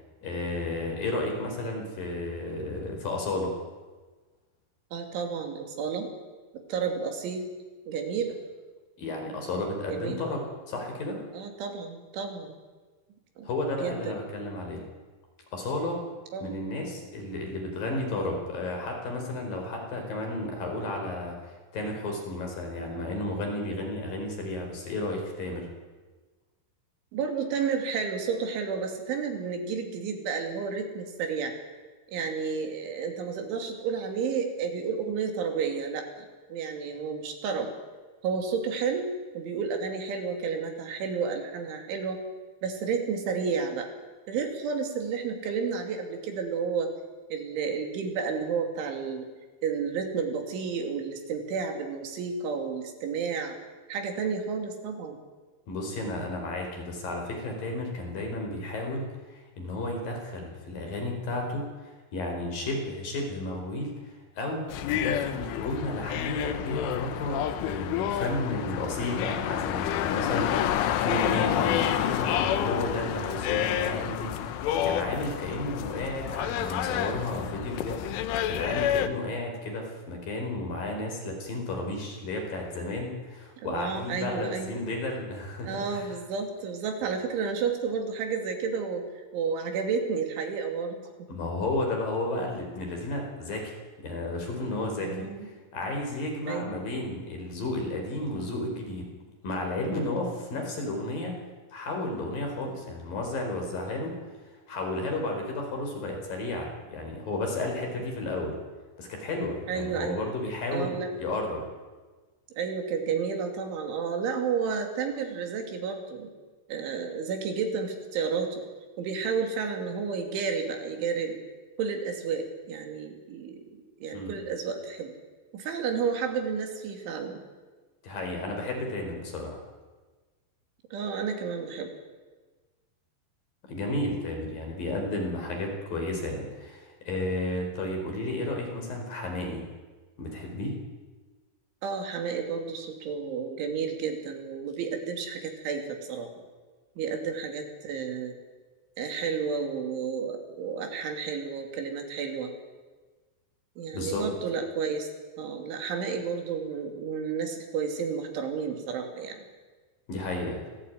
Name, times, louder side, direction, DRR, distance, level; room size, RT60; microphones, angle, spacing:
voice 1, 0.2-3.6 9.0-11.2 13.4-14.8 15.5-16.0 16.4-25.7 55.7-86.2 91.3-95.3 95.7-99.1 99.4-101.3 101.7-104.1 104.7-108.6 109.0-111.6 124.1-124.3 128.0-129.6 133.7-139.7 140.2-140.8 153.9-154.3 160.1-160.6, left 2 dB, 50° left, 2 dB, 5.9 m, -33 dB
voice 2, 4.9-6.1 6.5-7.5 7.9-8.4 9.8-10.2 11.3-12.6 13.4-13.5 13.8-14.2 16.3-16.6 27.1-31.5 32.1-37.7 38.2-42.3 42.6-43.9 44.3-46.9 47.3-49.3 49.6-53.6 53.9-55.2 83.6-84.7 85.7-91.0 95.0-95.5 96.5-96.8 109.7-110.2 110.7-111.1 112.5-116.3 116.7-118.6 119.0-121.4 121.8-123.6 124.0-125.2 125.5-127.4 130.9-131.9 141.8-146.3 147.0-148.4 149.0-152.5 153.8-155.1 155.4-159.5, right 5 dB, 80° right, 5 dB, 5.1 m, -31 dB
sound 1, 64.7-79.1, left 11 dB, 85° left, 3.7 m, -29 dB
25.5 x 17.5 x 9.4 m, 1.3 s
omnidirectional pair, 5.4 m